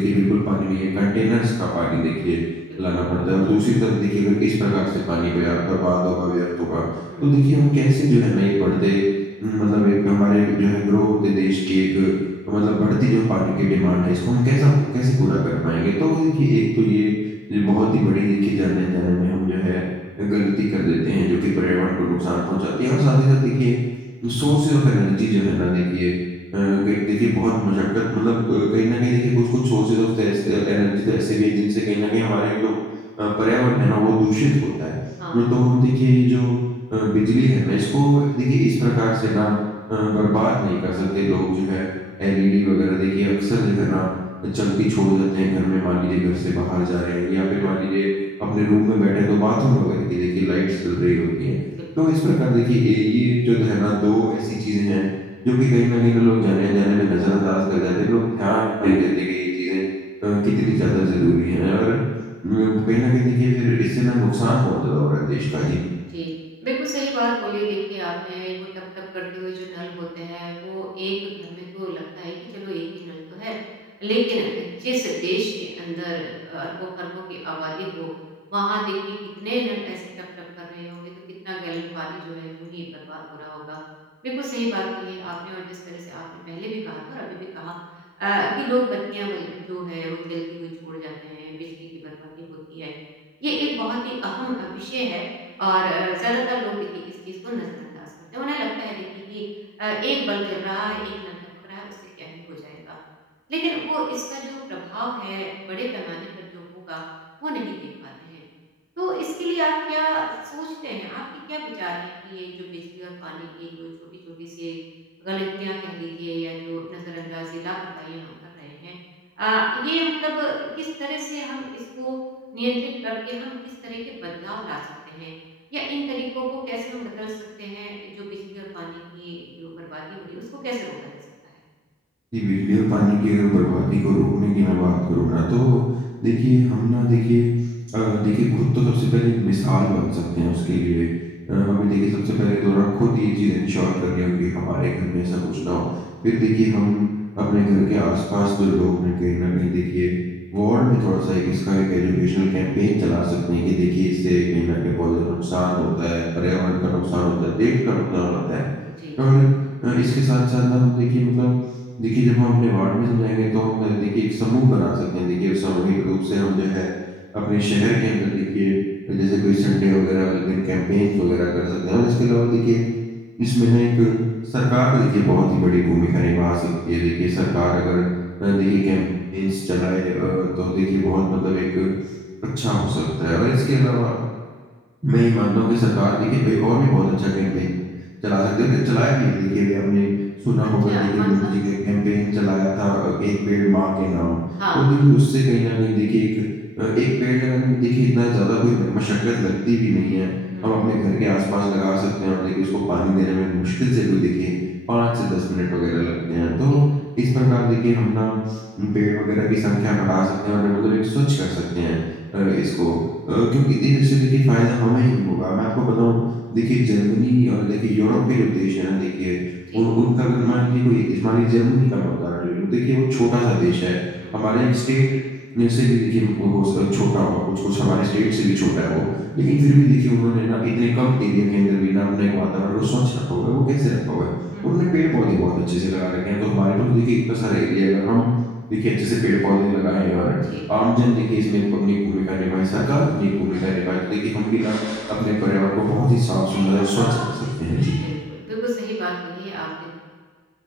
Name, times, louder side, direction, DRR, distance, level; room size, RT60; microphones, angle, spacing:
voice 1, 0.0-2.4 2.8-6.8 7.2-9.0 9.4-12.1 12.5-17.1 17.5-19.8 20.2-23.8 24.2-26.1 26.5-32.8 33.2-35.0 35.3-36.6 36.9-39.5 39.9-41.9 42.2-44.1 44.4-48.1 48.4-51.6 52.0-55.1 55.4-59.8 60.2-62.0 62.4-65.8 132.3-135.8 136.2-137.5 137.9-141.1 141.5-145.8 146.2-147.1 147.3-150.1 150.5-158.6 159.2-159.5 159.8-161.6 162.0-166.9 167.3-168.7 169.1-172.8 173.4-174.2 174.5-178.0 178.4-181.9 182.6-184.2 185.0-187.7 188.2-190.1 190.4-194.4 194.7-196.4 196.8-200.3 200.6-204.5 204.9-206.8 207.2-212.0 212.3-213.0 213.3-216.2 216.5-219.4 219.7-224.0 224.3-225.1 225.5-229.1 229.3-234.3 234.6-238.3 238.7-240.3 240.7-244.7 245.1-248.0, equal, 20° right, -11 dB, 1.2 m, -19 dB
voice 2, 7.1-7.4 21.6-21.7 35.2-35.4 47.5-47.9 51.7-51.9 66.1-66.3 66.6-68.7 69.1-73.5 74.0-78.1 78.5-80.0 80.6-81.1 81.4-83.8 84.2-87.7 88.2-91.9 92.2-92.4 92.7-92.9 93.4-95.2 95.6-98.1 98.3-99.4 99.8-101.4 101.6-102.9 103.5-107.0 107.4-108.4 109.0-111.2 111.5-113.9 114.2-114.8 115.2-118.9 119.4-122.1 122.5-123.5 123.8-124.8 125.1-125.3 125.7-131.2 131.4-131.5 146.3-146.5 158.8-159.2 177.3-177.9 190.6-191.5 194.6-194.8 200.5-201.0 206.7-206.8 219.7-219.8 224.2-224.5 229.5-229.6 234.5-234.7 240.4-240.7 248.0-249.9, right 1 dB, 50° right, -4 dB, 1.5 m, -28 dB
sound 1, 241.8-248.2, equal, 10° left, 1.5 m, -37 dB
6.4 x 6.0 x 2.5 m, 1.4 s
head